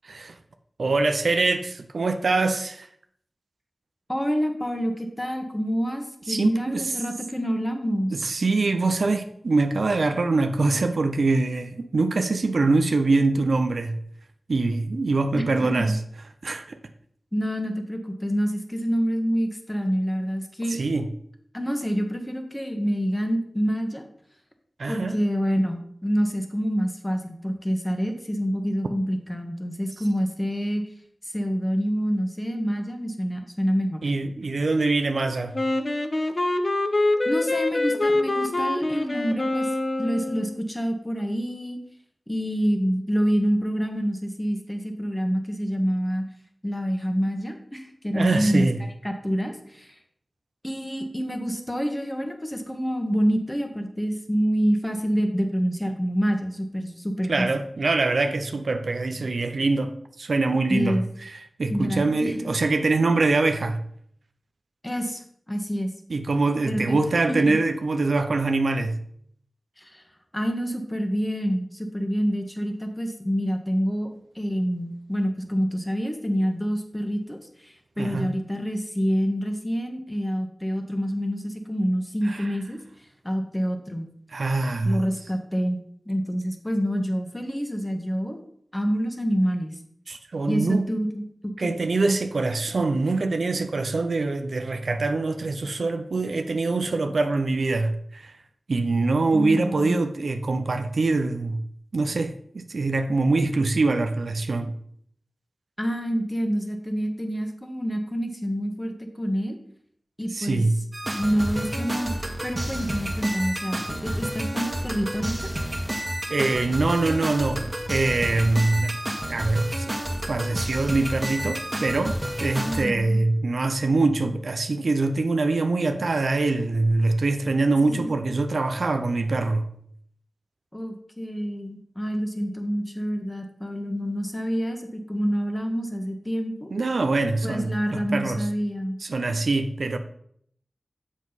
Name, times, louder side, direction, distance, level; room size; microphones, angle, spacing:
voice 1, 0.8-2.9 6.3-6.9 8.1-14.0 14.5-16.0 16.4-16.8 20.7-21.1 24.8-25.2 34.0-35.6 48.1-48.8 57.3-61.0 61.6-63.8 66.1-69.0 78.0-78.3 82.2-82.5 84.3-85.0 90.1-90.9 91.6-98.3 98.7-101.6 101.9-104.7 110.3-110.8 116.3-119.0 119.3-119.9 120.3-129.7 136.7-138.4 139.0-140.0, right 3 dB, 80° right, 0.6 m, -24 dB
voice 2, 4.1-8.3 15.3-15.9 17.3-20.8 21.5-24.0 24.9-30.8 31.3-34.0 37.3-39.7 40.0-41.8 42.3-46.2 46.6-48.7 49.0-50.0 50.6-57.5 60.7-61.0 61.7-62.5 64.8-65.9 66.6-67.0 67.3-67.6 69.8-70.0 70.3-82.8 83.2-84.1 84.8-88.4 88.7-89.8 90.5-91.7 99.3-100.1 105.8-109.6 110.2-110.6 111.1-112.1 112.4-115.5 122.6-123.2 127.8-128.1 130.7-136.7 137.4-139.0, equal, 15° left, 1.3 m, -27 dB
Wind instrument woodwind instrument, 35.5-40.6, left 2 dB, 45° left, 0.7 m, -25 dB
sound 1, 110.9-122.8, right 1 dB, 25° right, 1.4 m, -30 dB
7.2 x 6.1 x 4.0 m
cardioid pair, 50°, 0 cm